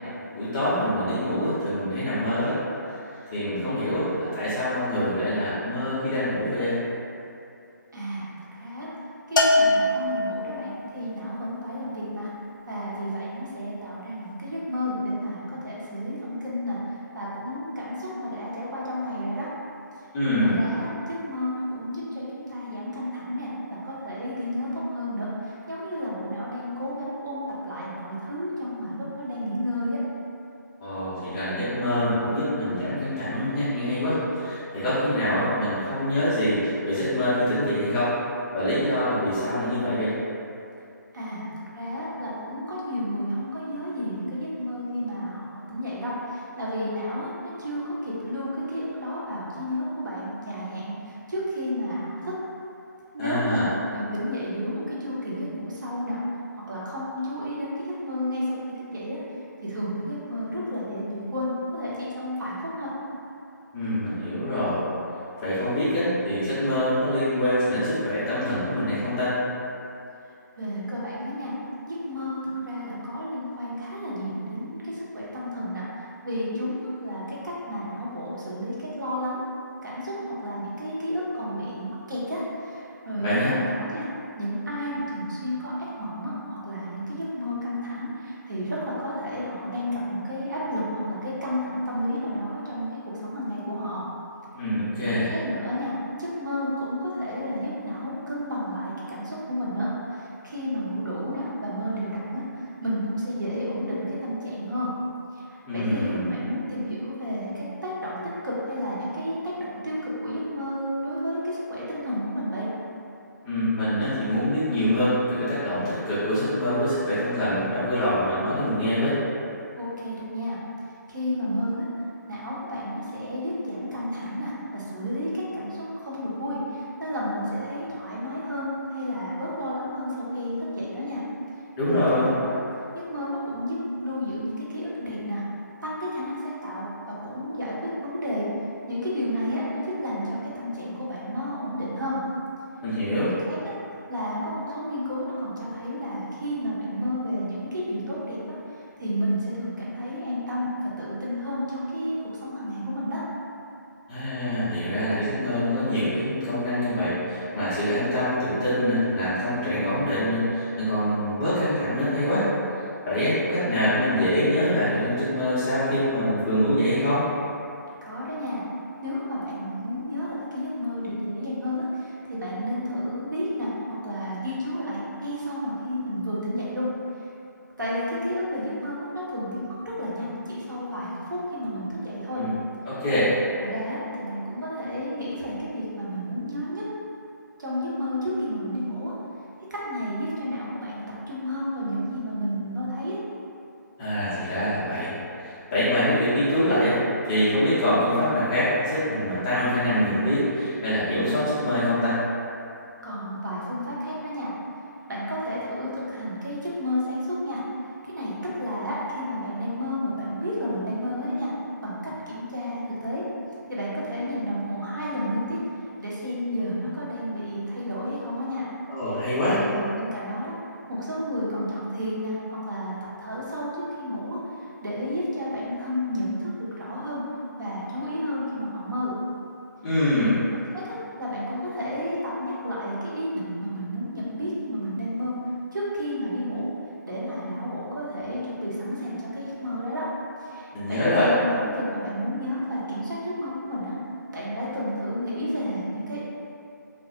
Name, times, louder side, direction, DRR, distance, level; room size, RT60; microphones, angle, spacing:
voice 1, 0.3-2.6 3.3-6.7 20.1-20.6 30.8-38.1 38.5-40.2 53.2-53.7 63.7-64.9 65.4-69.4 83.1-83.5 94.5-95.3 105.6-106.3 113.4-119.2 131.8-132.3 142.8-143.3 154.1-162.5 163.1-167.2 182.3-182.5 182.8-183.3 194.0-197.0 197.2-202.2 218.9-219.6 229.8-230.4 240.7-241.3, equal, 15° left, -13 dB, 0.6 m, -25 dB
voice 2, 7.9-8.3 8.6-8.9 9.3-12.3 12.7-19.5 20.4-30.0 41.1-52.3 53.1-56.2 56.7-58.6 58.9-59.2 59.6-62.9 70.6-71.5 71.9-79.5 79.8-84.0 84.4-94.0 95.0-105.0 105.3-112.7 119.8-120.6 121.1-121.9 122.3-131.2 131.9-132.6 133.1-135.4 135.8-138.5 138.9-142.2 143.1-143.7 144.1-150.7 151.0-153.2 168.0-168.6 169.0-176.9 177.8-179.6 180.0-182.5 183.6-186.8 187.6-189.1 189.7-193.2 203.0-204.5 205.1-207.6 208.0-211.5 211.8-213.2 213.7-215.6 216.0-218.7 219.6-220.5 220.9-223.7 224.0-227.2 227.6-229.1 230.7-235.4 235.7-236.7 237.0-240.0 240.4-243.9 244.3-246.2, equal, 75° right, -7 dB, 0.9 m, -31 dB
Bell, 9.4-10.7, left 2 dB, 90° left, 0.4 m, -21 dB
2.4 x 2.1 x 3.6 m, 2.7 s
hypercardioid pair, 165°, 10 cm